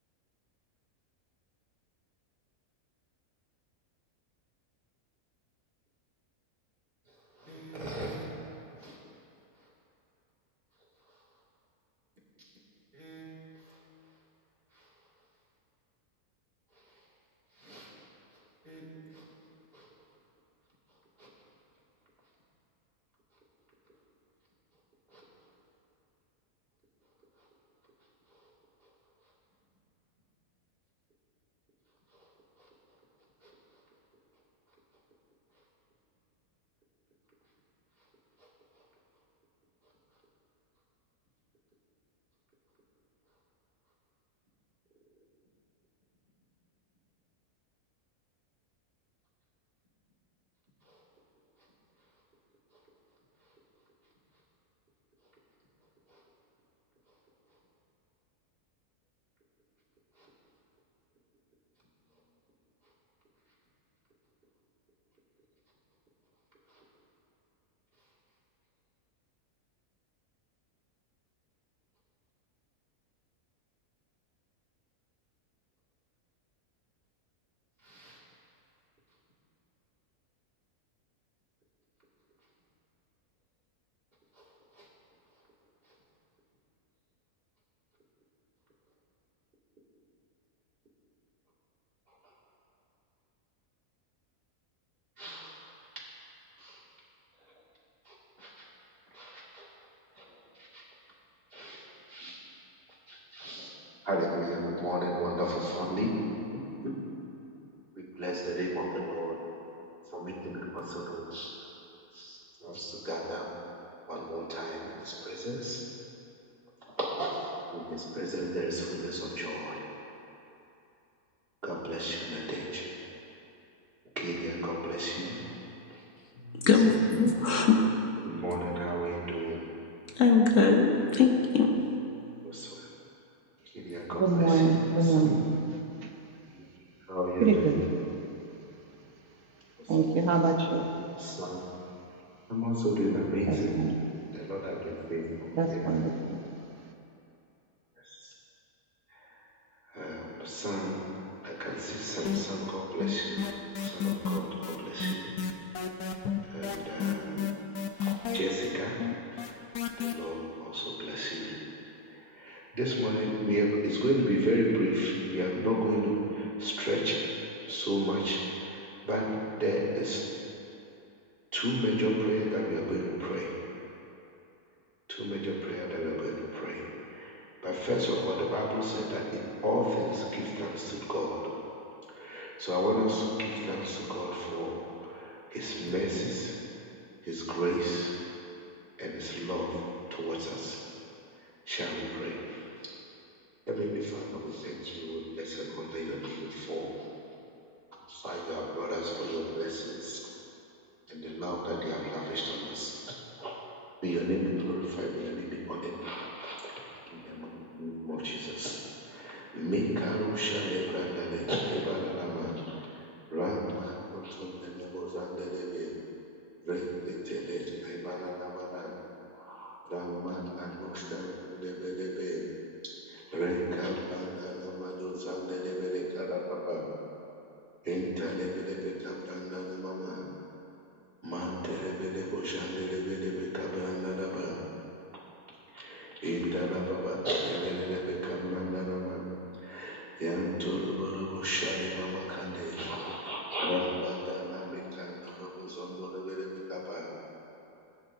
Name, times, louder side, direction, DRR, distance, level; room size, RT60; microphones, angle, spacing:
voice 1, 7.5-8.3 8.8-8.9 13.0-13.3 17.6-17.9 18.7-18.8 77.9-78.1 95.2-95.5 96.6-96.7 98.4-98.5 99.1-99.6 100.7-100.8 101.5-101.8 102.1-102.4 103.1-103.7 104.1-106.1 106.5-107.0 107.9-109.4 110.1-111.5 112.1-113.4 114.1-115.8 117.0-119.9 121.6-122.8 124.2-125.5 126.6-126.7 128.2-129.6 132.4-132.9 133.7-135.3 136.5-136.6 137.1-137.8 141.2-141.6 142.5-143.7 144.3-145.9 149.9-151.0 151.4-153.4 153.8-155.3 156.4-157.5 158.0-159.0 159.5-159.6 160.0-161.6 162.4-167.2 167.7-168.4 168.6-169.3 169.5-170.2 171.5-173.5 175.1-176.9 177.1-177.4 177.6-181.4 182.2-184.7 185.0-186.5 187.2-188.2 189.0-189.8 190.1-190.8 191.7-192.6 193.7-196.9 198.1-200.2 201.1-202.9 203.4-203.5 204.0-206.8 207.1-207.5 207.8-208.8 209.1-212.8 213.3-215.9 216.7-218.9 219.5-222.5 223.1-226.8 227.8-230.3 231.2-234.6 235.7-239.2 239.6-247.1, equal, 40° right, -6 dB, 2.3 m, -33 dB
voice 2, 126.6-127.8 130.2-131.7, left 4 dB, 60° left, 2 dB, 1.1 m, -22 dB
voice 3, 134.1-136.1 137.4-137.9 139.9-140.9 143.5-144.2 145.5-146.4, right 4 dB, 80° right, 3 dB, 1.4 m, -26 dB
sound 1, 152.3-152.8 153.0-160.1, left 8 dB, 90° left, 1.2 m, -31 dB
17.5 x 10.0 x 2.6 m, 2.8 s
omnidirectional pair, 1.6 m